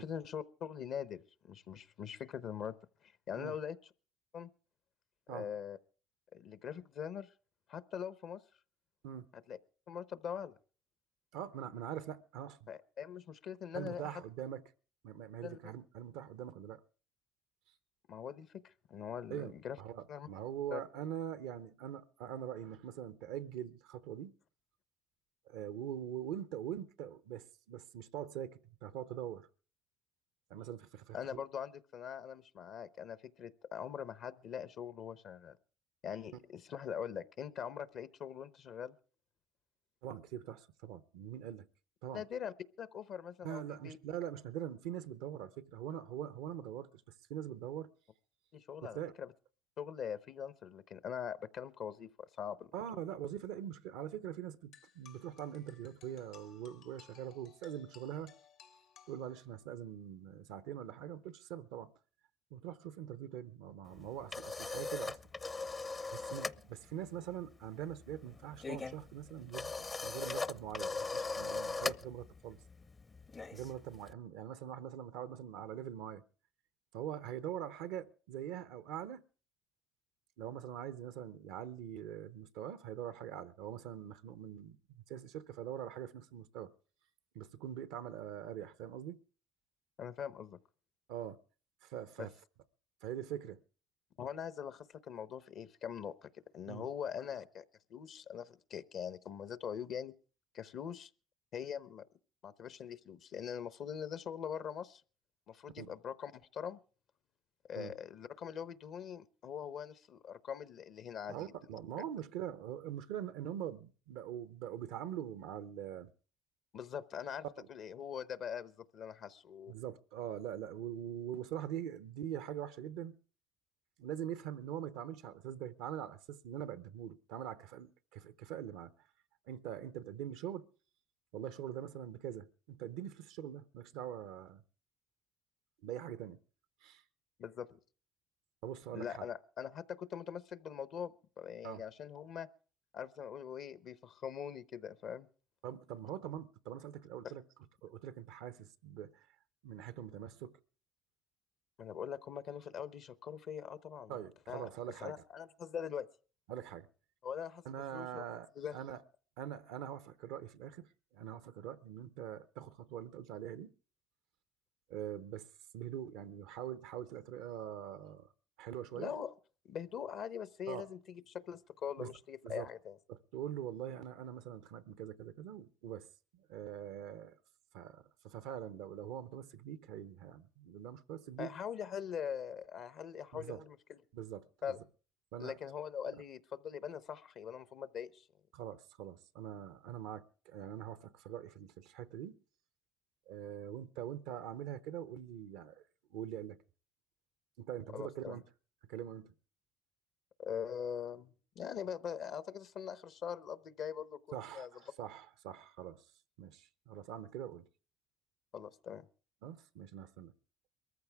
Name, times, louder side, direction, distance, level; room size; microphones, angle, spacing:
voice 1, 0.0-2.8 3.0-3.8 4.3-4.5 5.3-5.8 6.3-7.3 7.7-8.4 9.5-9.6 9.9-10.6 12.7-14.2 15.4-15.6 18.1-19.8 20.1-20.3 20.7-20.8 31.1-35.6 36.0-39.0 42.1-44.0 48.5-49.3 49.8-52.1 52.4-52.7 90.0-90.6 92.2-92.3 94.2-97.6 97.9-100.1 100.5-101.1 101.5-102.1 102.4-105.0 105.5-106.8 107.7-111.4 116.7-119.7 137.4-137.8 138.9-142.5 142.9-145.3 147.2-147.3 151.8-154.7 155.0-156.1 157.2-158.2 158.6-158.8 168.9-169.3 169.6-173.0 181.4-184.0 184.6-184.8 185.4-188.3 197.9-198.4 200.4-204.7 208.5-209.0, left 8 dB, 60° left, 0.9 m, -43 dB
voice 2, 11.3-12.7 13.7-14.6 15.0-16.8 19.3-19.5 19.8-24.3 25.5-29.5 30.5-31.4 40.0-41.7 42.0-42.2 43.4-47.0 47.3-47.9 48.8-49.1 52.7-58.3 59.1-61.9 62.5-65.2 66.1-69.7 70.0-72.6 73.5-76.2 76.9-79.2 80.4-86.7 87.3-89.2 91.1-91.4 91.8-92.3 93.0-93.6 96.7-96.9 105.8-105.9 107.7-108.0 111.3-116.1 117.6-117.7 119.7-123.2 124.0-128.9 129.5-130.7 131.3-134.6 135.8-136.4 136.8-137.0 138.6-139.3 141.6-141.8 145.6-147.4 147.8-149.3 149.6-150.5 154.1-155.1 156.5-156.9 157.6-159.0 159.4-163.7 164.9-165.5 165.7-168.3 168.6-169.1 170.7-170.9 172.0-172.2 172.4-172.7 173.1-176.1 176.3-177.4 177.7-181.5 183.3-183.6 184.1-184.7 185.3-185.6 188.5-192.4 193.3-195.8 196.1-196.6 197.6-198.4 198.9-199.3 204.3-206.0 206.4-207.7 209.4-210.3, right 10 dB, 80° right, 0.8 m, -43 dB
sound 1, 54.7-59.7, left 8 dB, 80° left, 1.7 m, -61 dB
sound 2, 63.9-66.6 66.9-67.2 67.5-74.1, left 3 dB, 30° left, 0.6 m, -40 dB
22.0 x 14.5 x 3.5 m
supercardioid pair, 75°, 0 cm